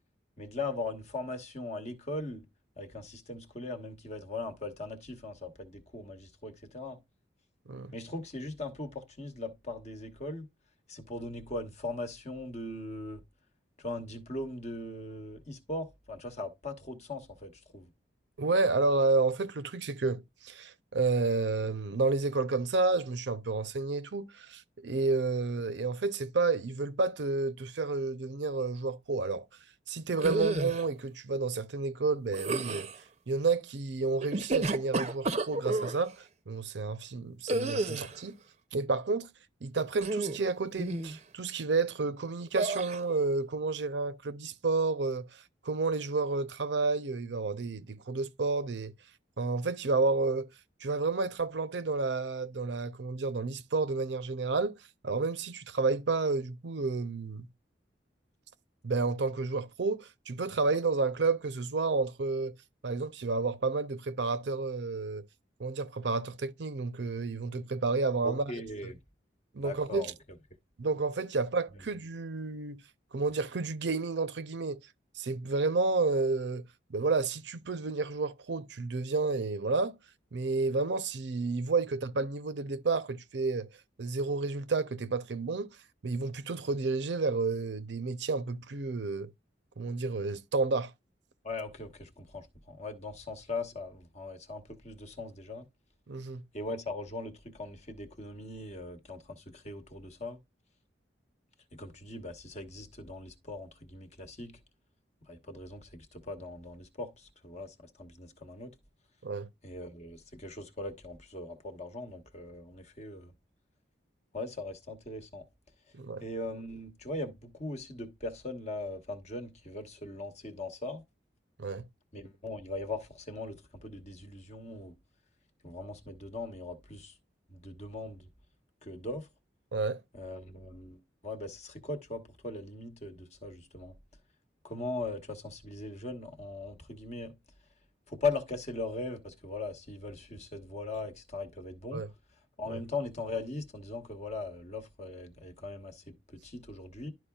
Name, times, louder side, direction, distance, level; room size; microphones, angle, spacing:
voice 1, 0.4-2.4 2.8-7.0 7.9-10.5 10.9-13.2 13.8-17.9 68.2-69.0 69.6-70.1 91.4-95.6 96.5-100.4 101.7-104.6 105.3-108.7 109.6-113.3 114.3-115.4 116.2-121.0 122.1-124.9 125.6-127.1 127.5-128.3 128.8-129.3 130.1-133.9 134.6-137.3 138.1-142.0 142.6-147.1, left 2 dB, 40° left, 1.1 m, -39 dB
voice 2, 18.4-29.5 29.9-32.9 33.3-38.4 38.7-39.3 39.6-48.9 49.4-50.5 50.8-54.8 55.0-57.5 58.8-62.5 62.8-65.2 65.6-68.4 68.8-68.9 69.5-70.1 70.8-72.8 73.1-74.8 75.2-76.6 76.9-80.0 80.3-83.7 84.0-85.7 86.0-89.3 89.8-90.9 96.1-96.4 109.2-109.5 115.9-116.2 121.6-121.8 129.7-130.0 141.9-142.1 142.7-142.8, right 3 dB, 70° right, 0.6 m, -30 dB
sound 1, 30.2-30.9 32.3-33.0 34.2-36.0 37.5-38.2 39.9-40.5 40.8-41.2 42.6-43.0, right 2 dB, 35° right, 0.6 m, -31 dB
11.5 x 4.6 x 2.3 m
head